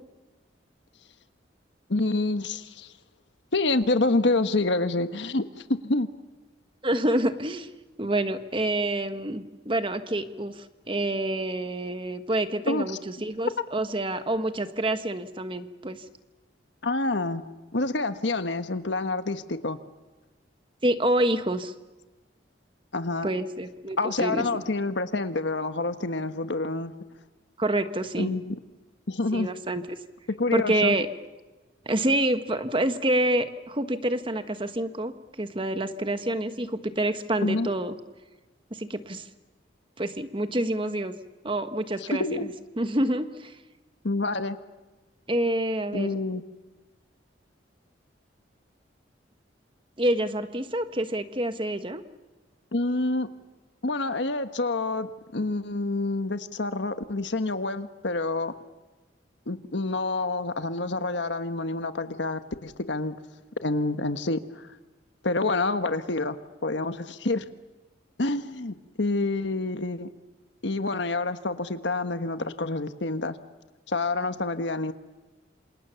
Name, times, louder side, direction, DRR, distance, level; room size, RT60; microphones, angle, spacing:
voice 1, 1.9-2.9 3.5-6.1 12.7-12.9 16.8-17.4 17.7-19.8 22.9-23.3 24.0-26.9 28.2-28.5 29.1-29.5 30.4-31.0 37.4-37.7 42.0-42.5 44.0-44.6 45.9-46.4 52.7-53.3 53.8-58.5 59.5-63.2 63.6-64.7 65.2-66.4 66.6-67.4 68.2-70.1 70.6-73.3 73.9-74.9, left 2 dB, 75° left, 9 dB, 1.3 m, -27 dB
voice 2, 6.8-7.7 8.0-16.0 20.8-21.7 23.2-24.6 27.6-28.4 29.3-30.0 30.5-31.1 31.8-35.1 35.4-37.9 38.7-39.3 40.0-41.2 41.4-42.5 42.8-43.5 45.3-46.2 50.0-52.0, right 1 dB, 25° right, 9 dB, 1.5 m, -27 dB
27.5 x 27.5 x 7.0 m, 1.2 s
head